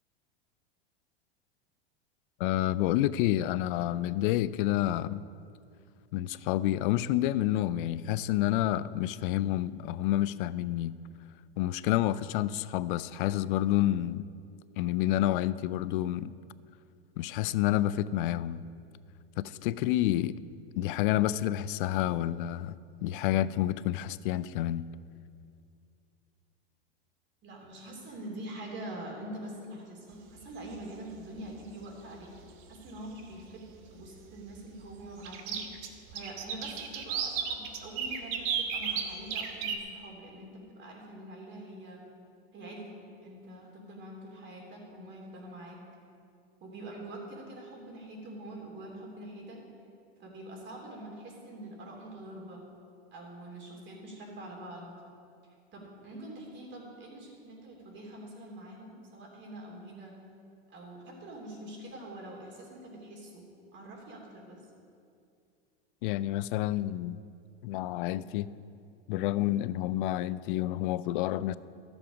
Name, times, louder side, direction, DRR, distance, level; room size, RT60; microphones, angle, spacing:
voice 1, 2.4-5.2 6.1-11.0 11.6-14.2 14.8-16.3 17.2-18.6 19.4-20.3 20.8-24.9 66.0-67.2 67.6-68.5 69.1-71.6, left 14 dB, 55° left, 17 dB, 0.4 m, -29 dB
voice 2, 27.4-32.4 32.7-35.6 36.1-42.0 42.5-42.9 43.2-45.8 46.6-49.6 50.2-52.6 53.1-55.0 55.7-60.1 60.7-63.4 63.7-64.6, right 1 dB, 35° right, -1 dB, 2.9 m, -45 dB
sound 1, 30.4-30.8 32.3-32.4 32.9-33.0 35.2-39.8, right 7 dB, 55° right, 1.1 m, -33 dB
13.0 x 7.2 x 5.0 m, 2.4 s
hypercardioid pair, 95°, 30 cm